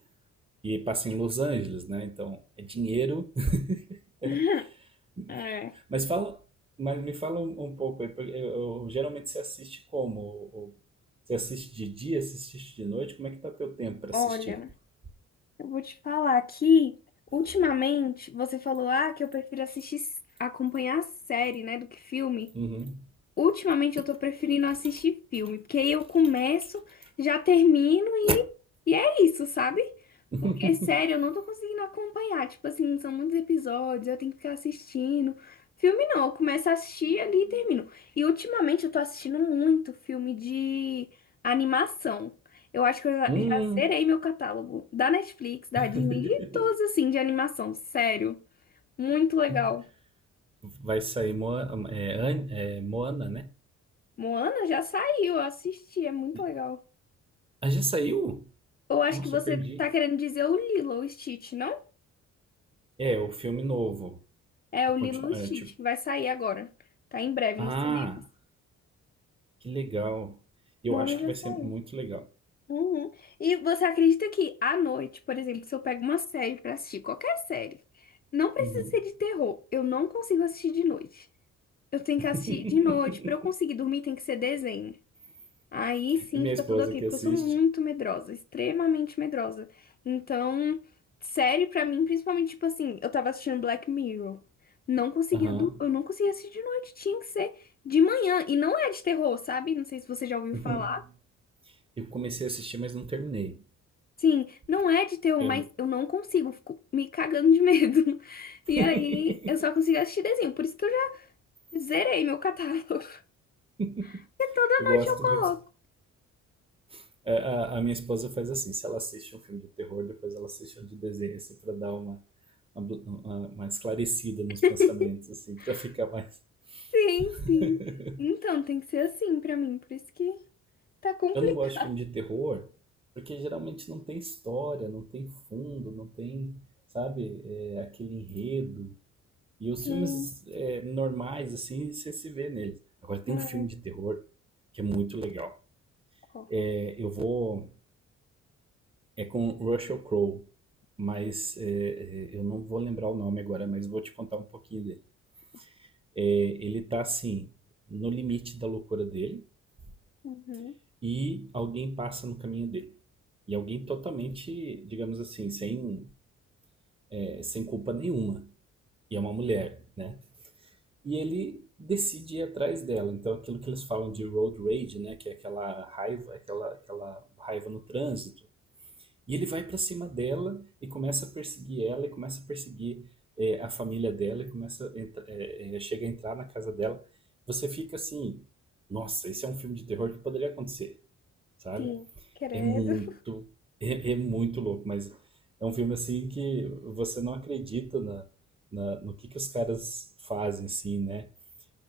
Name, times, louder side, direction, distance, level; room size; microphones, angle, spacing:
voice 1, 0.6-4.4 5.2-5.4 5.9-6.4 6.8-10.7 11.3-14.6 22.5-23.0 28.2-28.4 30.3-31.0 43.3-43.8 45.8-46.6 49.5-49.7 50.8-53.5 56.3-56.5 57.6-58.4 59.1-59.9 63.0-64.2 65.0-65.7 67.6-68.3 69.6-70.4 70.8-72.3 78.6-78.9 82.2-83.4 86.3-87.6 95.3-95.7 100.5-101.0 102.0-103.6 105.4-105.6 108.8-109.6 113.8-114.1 114.8-115.4 116.9-122.2 122.8-125.2 125.5-126.3 126.7-126.9 127.5-128.2 131.3-132.7 133.2-136.6 136.9-139.0 139.6-144.2 144.7-145.6 146.5-147.7 149.2-150.5 151.0-154.5 154.7-155.0 156.2-157.5 157.9-159.4 161.0-162.9 163.5-166.1 167.1-168.5 169.1-170.2 171.0-178.3 179.3-183.1 183.4-187.0 187.5-188.4 188.9-191.0 191.6-191.9 192.5-193.5 193.8-195.2 195.6-198.3 198.7-201.3, right 3 dB, 20° right, 0.5 m, -32 dB
voice 2, 4.2-4.7 5.3-5.7 14.1-14.7 15.6-17.0 17.3-20.1 20.4-22.5 23.4-28.4 28.9-29.9 30.4-41.1 41.4-42.3 42.7-48.4 49.0-49.9 54.2-56.8 58.9-61.8 64.7-66.7 67.1-68.0 70.9-71.7 72.7-77.8 78.3-81.3 81.9-85.0 85.7-89.7 90.1-90.8 91.3-94.4 94.9-97.5 97.9-101.0 104.2-111.2 111.7-113.2 114.4-115.6 124.6-125.1 125.6-125.8 126.9-127.8 128.2-130.4 131.0-131.9 139.9-140.3 143.3-143.6 146.3-146.5 160.2-160.7 191.8-192.1 192.4-193.0, left 7 dB, 30° left, 0.4 m, -27 dB
5.2 x 2.1 x 4.8 m
cardioid pair, 90°, 30 cm